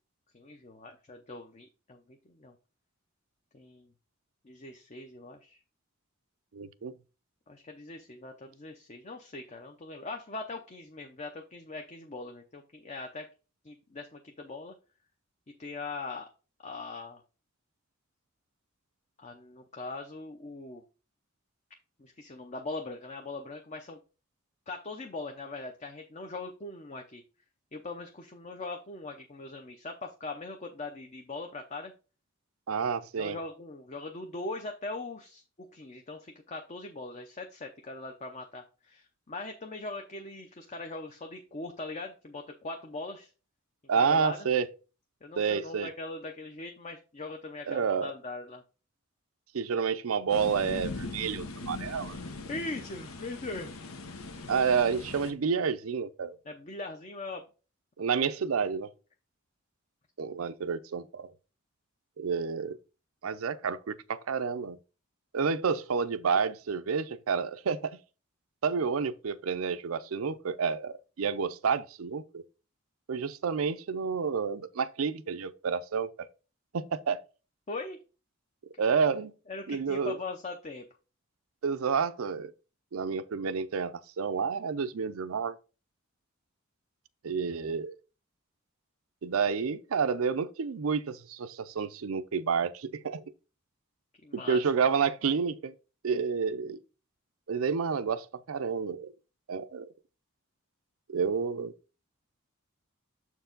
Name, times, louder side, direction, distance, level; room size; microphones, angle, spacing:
voice 1, 0.3-2.5 3.5-3.9 4.4-5.6 7.5-13.3 13.6-14.7 15.6-16.3 16.6-17.2 19.2-20.8 22.0-24.0 24.7-27.2 27.7-31.9 33.2-43.3 43.9-44.5 45.2-48.6 52.5-53.7 56.4-57.4 58.0-58.1 77.7-78.0 78.8-79.0 79.5-80.9 94.2-94.6, left 3 dB, 35° left, 0.6 m, -41 dB
voice 2, 6.5-6.9 32.7-33.4 43.9-44.7 45.4-45.9 47.7-48.1 49.5-52.2 54.5-56.4 58.0-58.9 60.2-61.3 62.2-62.8 63.2-64.8 65.3-68.0 68.6-72.4 73.1-76.3 76.7-77.2 78.8-79.3 79.7-80.2 81.6-82.5 82.9-85.6 87.2-87.9 89.2-93.2 94.3-95.7 96.0-96.8 97.5-99.1 99.5-99.9 101.1-101.7, right 6 dB, 85° right, 0.5 m, -29 dB
sound 1, 50.3-55.3, left 2 dB, 90° left, 1.0 m, -40 dB
7.0 x 4.6 x 3.8 m
head